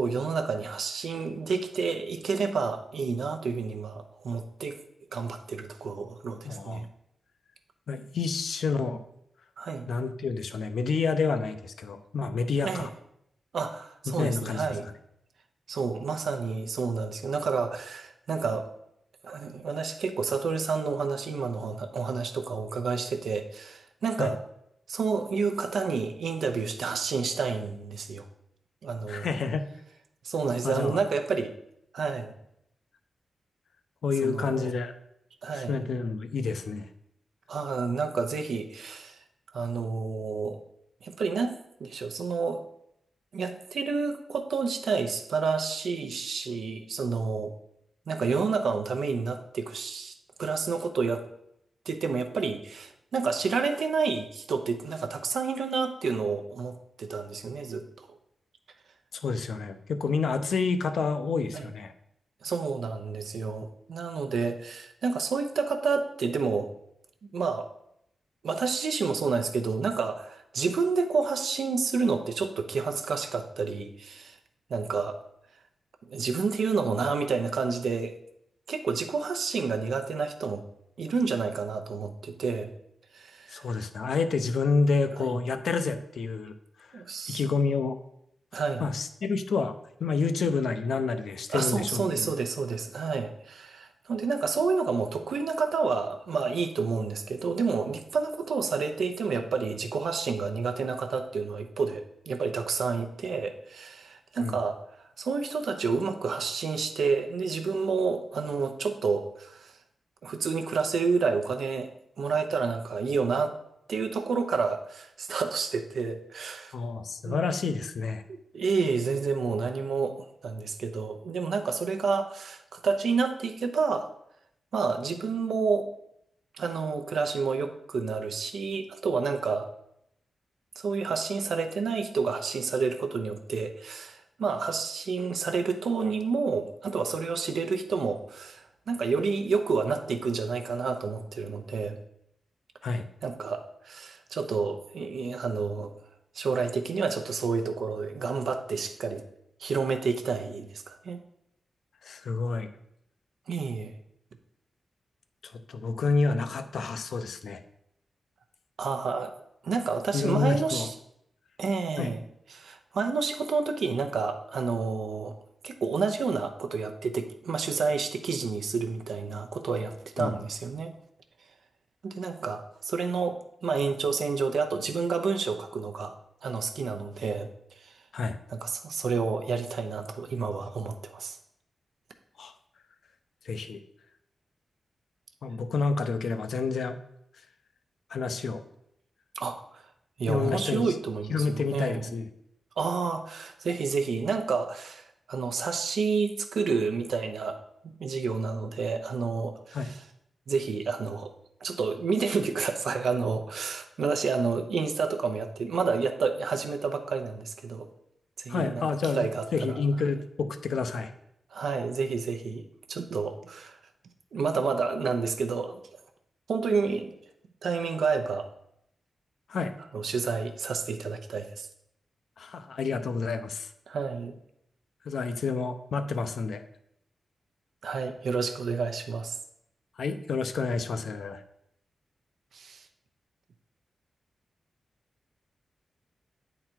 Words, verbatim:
世の中に発信できていければいいなというふうに今思って頑張っているところですね。あー一種の、はい。なんて言うんでしょうね、メディアではないですけど、まあメディアか、ええあ、みそうたでいなすね。はい。感じですかね。そう、まさにそうなんですよ。だから、なんか、私結構、サトルさんのお話、今のお話お話とかお伺いしてて、なんはい。か、そういう方にインタビューして発信したいんですよ。あの、そうなんであ、す。あの、なんじゃあ、かやっぱり、はい、こういそう感じでの、は進めてい。るのもいいですね。ああ、なんかぜひ、あのーやっぱりなんでしょう、その、やってること自体素晴らしいし、その、なんか世の中のためになっていくし、プラスのことをやってても、やっぱり、なんか知られてない人ってなんかたくさんいるなっていうのを思ってたんですよね、ずっと。そうですよね。結構みんな熱い方多いですよね。そうなんですよ。なので、なんかそういった方ってでも、まあ、私自身もそうなんですけど、なんか自分でこう発信するのってちょっと気恥ずかしかったり、なんか自分で言うのもな、みたいな感じで、結構自己発信が苦手な人もいるんじゃないかなと思ってて、そうですね。あえて自分ではい。こうやってるぜっていう意気込みを、はい。まあ知ってる人は、まあ YouTube なり何なりでしてあ、るんでそう、そうです、しょうけど、そうです、そうです。はい。なので、なんかそういうのがもう得意な方は、まあいいと思うんですけど、でも立派なことをされていても、やっぱり自己発信が苦手な方っていうのは一方で、やっぱりたくさんいて、なうん。んか、そういう人たちをうまく発信して、で、自分も、あの、ちょっと、普通に暮らせるぐらいお金もらえたらなんかいいよなっていうところからスタートしてて、ああ、素晴らしいですね。いえいえ、全然もう何もなんですけど、でもなんかそれが形になっていけば、まあ自分も、あの、暮らしも良くなるし、あとはなんか、そういう発信されてない人が発信されることによって、まあ発信される当人も、あとはそれを知れる人も、なんかより良くはなっていくんじゃないかなと思ってるので、はい。なんか、ちょっと、いあの、将来的にはちょっとそういうところで頑張ってしっかり広めていきたいですかね。すごい。いえいえ。ちょっと僕にはなかった発想ですね。ああ、なんか私いろんな前のし、人、えはい。え前の仕事の時になんか、あのー結構同じようなことやってて、まあ取材して記事にするみたいなことはやってたんでうん。すよね。で、なんか、それの、まあ延長線上で、あと自分が文章を書くのが、あの、好きなので、はい。なんかそ、それをやりたいなと今は思ってます。ぜひ。まあ僕なんかでよければ全然話をあ、いや、いろんな面人に白いと思いま広めてすよ。みたいですええ。ね。ああ、ぜひぜひ、なんか、あの、冊子作るみたいな事業なので、あの、はい。ぜひ、あの、ちょっと見てみてください。あの、私、あの、インスタとかもやって、まだやった、始めたばっかりなんですけど、ぜひ、はい。あ、じゃあ、なんか機会があっぜひリンたら、ク送ってください。はい、ぜひぜひ、ちょっと、まだまだなんですけど、本当にタイミング合えば、はい。あの、取材させていただきたいです。あありがとうございます。はい。じゃあ、いつでも待ってますんで。はい。よろしくお願いします。はい。よろしくお願いします。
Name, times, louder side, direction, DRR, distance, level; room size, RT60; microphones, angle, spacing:
voice 1, 0.0-4.8 5.1-6.9 9.6-9.9 12.6-12.9 13.5-14.9 15.7-18.7 19.2-24.4 24.9-28.3 28.8-29.4 30.2-31.5 31.9-32.3 34.2-34.7 35.4-35.8 37.5-39.2 39.5-40.6 41.0-41.5 41.8-42.6 43.3-47.5 48.1-51.3 51.9-58.2 61.5-61.7 62.4-66.7 67.3-67.7 68.4-74.4 74.7-75.2 76.0-78.2 78.7-80.6 81.0-82.7 83.1-83.8 85.2-85.4 86.9-87.4 88.5-88.9 91.5-109.7 110.2-111.9 112.2-113.6 113.9-116.7 117.2-117.4 118.3-124.1 124.7-125.9 126.6-129.7 130.8-142.0 143.2-146.0 146.3-149.2 149.6-151.2 153.5-153.9 158.8-159.3 159.6-160.9 161.6-162.2 162.5-165.4 165.6-170.9 172.0-176.1 176.4-177.5 177.8-177.9 178.5-181.4 189.4-189.8 190.2-192.1 192.8-197.6 197.8-200.0 200.5-201.3 201.6-207.9 208.4-208.9 209.1-209.8 211.5-212.6 212.9-213.8 214.3-215.8 216.5-217.1 217.6-218.5 219.9-221.7 223.9-224.4 227.8-229.4 232.5-232.9, right 5 dB, 85° right, 6 dB, 0.7 m, -29 dB
voice 2, 6.4-6.8 7.9-9.0 9.9-12.9 14.1-14.7 24.2-24.3 29.1-29.6 30.6-31.0 34.0-34.9 35.5-36.9 59.1-61.9 83.5-86.5 87.3-88.0 88.8-89.7 90.0-92.3 104.4-104.5 116.7-118.2 142.8-143.1 152.0-152.7 155.4-157.6 160.1-160.9 162.0-162.1 170.2-170.3 178.1-178.4 182.4-182.5 183.5-183.8 185.4-187.0 188.1-188.6 190.3-190.8 191.3-192.2 199.7-199.9 208.5-209.3 209.5-211.1 219.5-219.7 222.4-223.7 225.1-226.6 230.0-231.4, left 4 dB, 80° left, 9 dB, 0.6 m, -29 dB
8.8 x 3.9 x 4.5 m, 0.76 s
cardioid pair, 75°, 0 cm